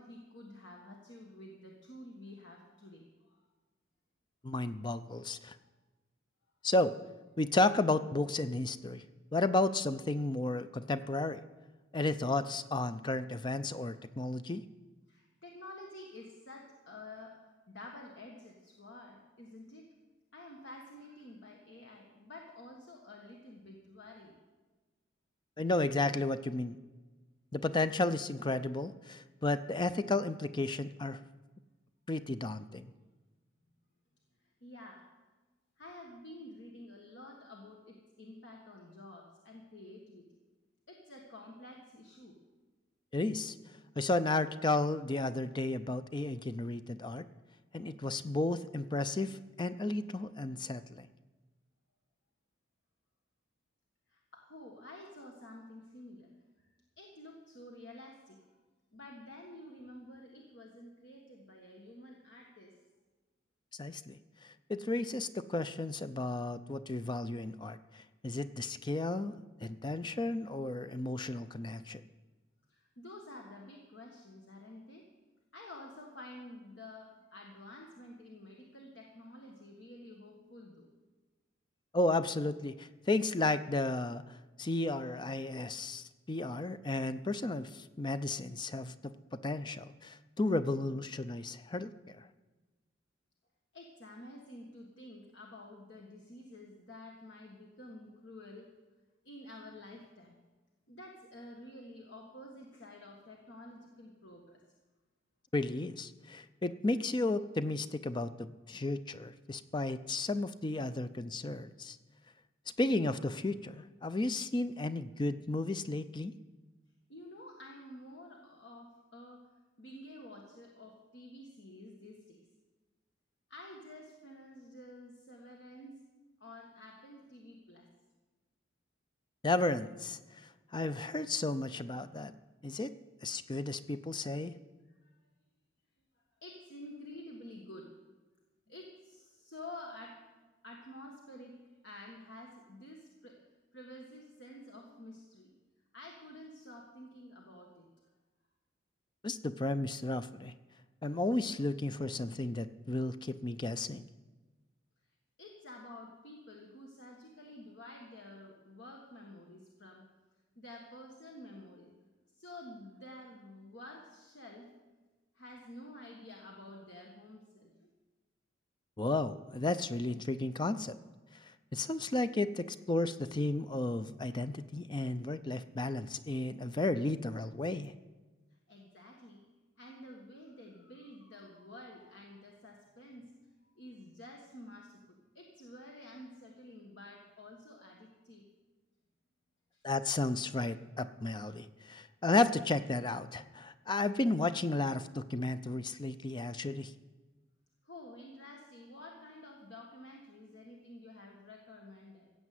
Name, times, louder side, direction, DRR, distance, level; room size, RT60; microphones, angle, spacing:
voice 1, 0.0-3.5 5.6-5.7 15.1-19.8 20.3-24.4 34.4-35.1 35.8-40.3 40.9-42.3 47.8-47.9 54.1-58.5 58.9-62.8 72.7-75.0 75.5-80.9 93.7-98.7 99.2-100.4 100.9-104.6 117.1-119.4 119.8-122.4 123.5-126.0 126.4-127.9 135.0-135.1 136.4-137.9 138.7-140.2 140.6-143.4 143.7-145.5 145.9-147.9 155.4-160.1 160.5-161.9 162.4-164.7 165.3-167.9 178.7-179.5 179.8-183.4 183.6-188.5 189.7-189.8 197.8-202.3, left 1 dB, 65° left, 1 dB, 1.5 m, -50 dB
voice 2, 4.4-5.6 6.6-6.9 7.4-9.0 9.3-11.4 11.9-14.6 25.6-26.8 27.5-31.2 32.1-32.9 43.1-43.6 44.0-47.2 47.7-51.1 63.8-69.3 69.6-72.0 81.9-89.1 89.4-92.3 105.5-112.0 112.8-116.3 129.4-132.3 132.6-132.9 133.2-134.6 149.2-150.5 151.0-154.0 169.0-171.0 171.4-177.9 189.8-196.9, left 2 dB, 25° left, 13 dB, 0.5 m, -33 dB
16.0 x 8.2 x 7.6 m, 1.2 s
head